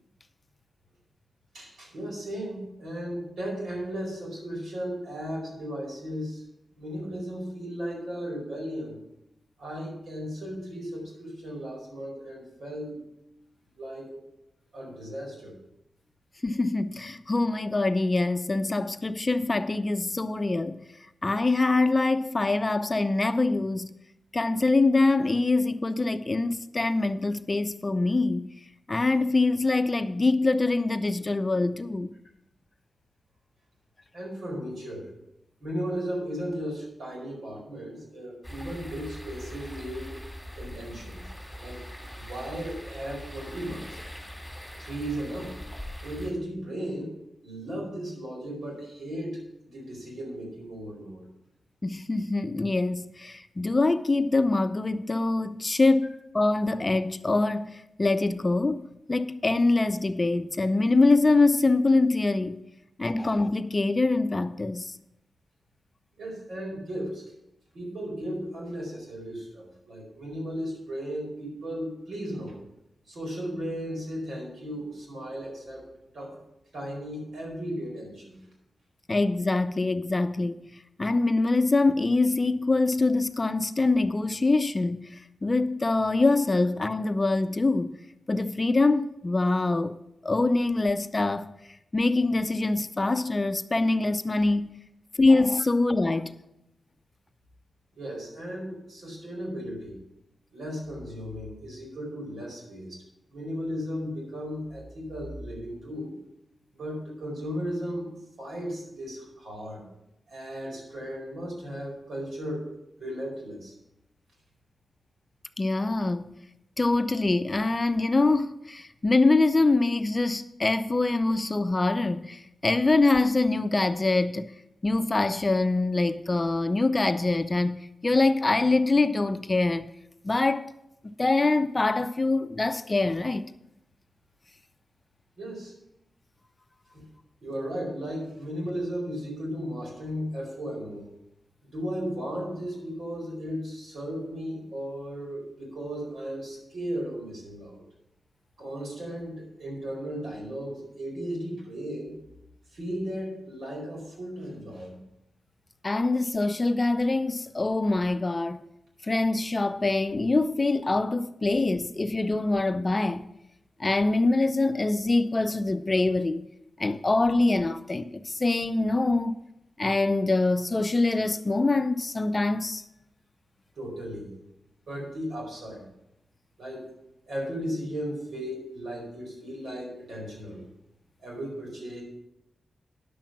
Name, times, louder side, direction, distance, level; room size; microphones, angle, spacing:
voice 1, 1.5-6.4 6.8-9.0 9.6-13.0 13.7-14.2 14.7-15.6 34.1-35.1 35.6-40.2 40.5-41.3 41.6-41.8 42.1-44.0 44.8-45.5 46.0-47.2 47.4-51.2 66.2-67.3 67.7-72.6 73.1-75.9 76.1-76.4 76.7-78.4 98.0-100.0 100.5-103.0 103.3-106.1 106.7-109.8 110.3-113.7 135.4-135.7 136.9-137.0 137.4-141.1 141.6-147.8 148.6-152.2 152.7-155.0 173.8-174.3 174.9-175.9 176.6-176.9 177.3-180.6 181.2-182.0, equal, 75° right, 4.5 m, -35 dB
voice 2, 16.4-20.8 21.2-23.9 24.3-28.5 28.9-32.1 51.8-56.1 56.3-58.8 59.1-62.6 63.0-64.9 79.1-80.6 81.0-88.0 88.3-90.0 90.2-91.5 91.9-94.8 95.2-96.3 115.6-116.4 116.8-124.5 124.8-129.9 130.2-130.7 131.2-133.5 155.8-158.6 159.0-163.3 163.8-166.5 166.8-169.3 169.8-172.8, left 2 dB, 35° left, 0.6 m, -24 dB
sound 1, 38.4-46.3, equal, ahead, 3.6 m, -41 dB
10.0 x 7.2 x 5.8 m
cardioid pair, 60°, 0 cm